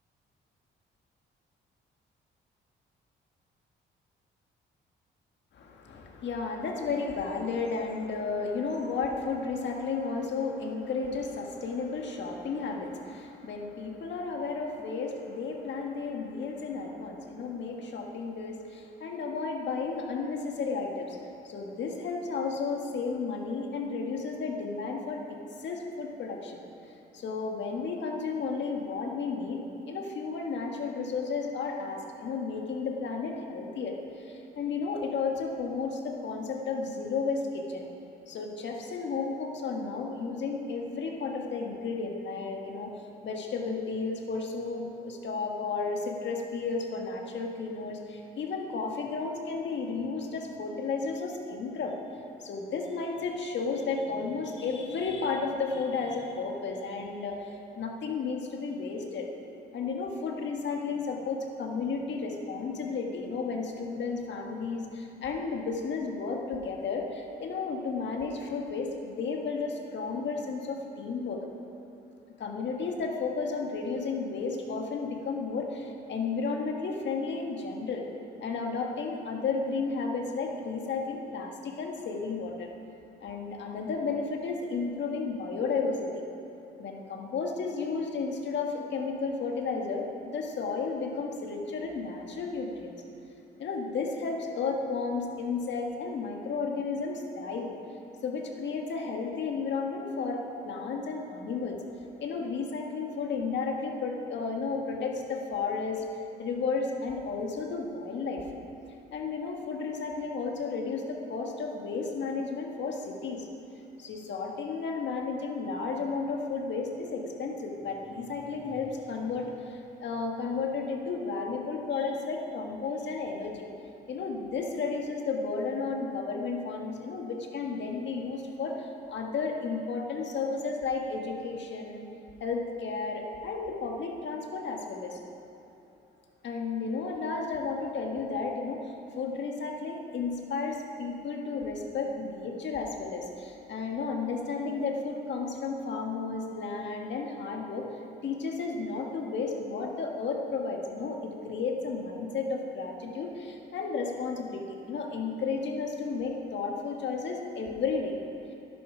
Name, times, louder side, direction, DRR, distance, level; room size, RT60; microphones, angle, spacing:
voice 1, 5.5-21.2 21.4-26.6 27.1-29.6 29.9-37.8 38.3-42.9 43.2-52.0 52.4-59.3 59.7-71.4 72.4-78.1 78.4-82.7 83.2-86.2 86.8-93.0 93.6-97.7 98.2-101.8 102.2-108.5 109.1-113.5 114.0-123.6 124.1-132.0 132.4-135.2 136.4-138.8 139.2-147.9 148.2-158.2, left 4 dB, 65° left, 1 dB, 1.7 m, -33 dB
12.5 x 11.5 x 5.1 m, 2.9 s
cardioid pair, 90°, 20 cm